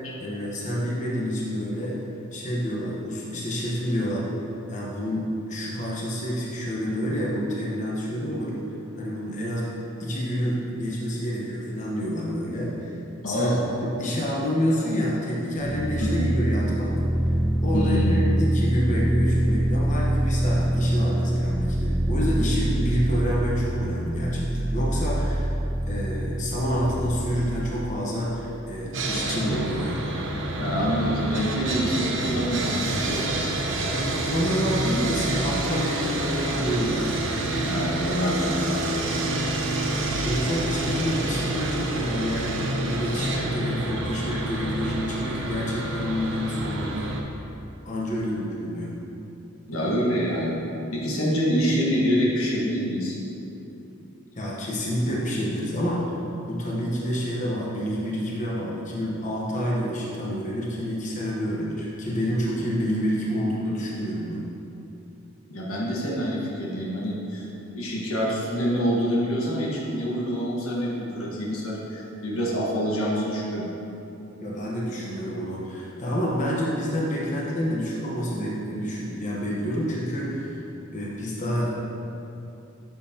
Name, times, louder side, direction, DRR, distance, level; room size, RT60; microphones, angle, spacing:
voice 1, 0.2-2.0 2.3-4.2 4.7-8.5 8.9-9.7 10.0-13.0 13.3-17.0 17.6-25.5 25.9-30.1 33.9-37.1 40.2-47.1 47.8-48.9 54.4-56.1 56.5-64.4 74.4-80.6 80.9-81.7, equal, 35° left, -5 dB, 1.0 m, -28 dB
voice 2, 13.2-13.6 16.0-16.3 17.7-18.1 30.6-33.4 37.6-39.2 49.7-50.5 50.9-53.2 65.5-67.5 67.7-73.7, equal, 90° left, -4 dB, 1.5 m, -26 dB
sound 1, 15.6-27.7, right 1 dB, 20° right, 1.1 m, -25 dB
Sawing, 28.9-47.2, right 1 dB, 65° right, 0.8 m, -28 dB
8.9 x 6.9 x 2.9 m, 2.9 s
head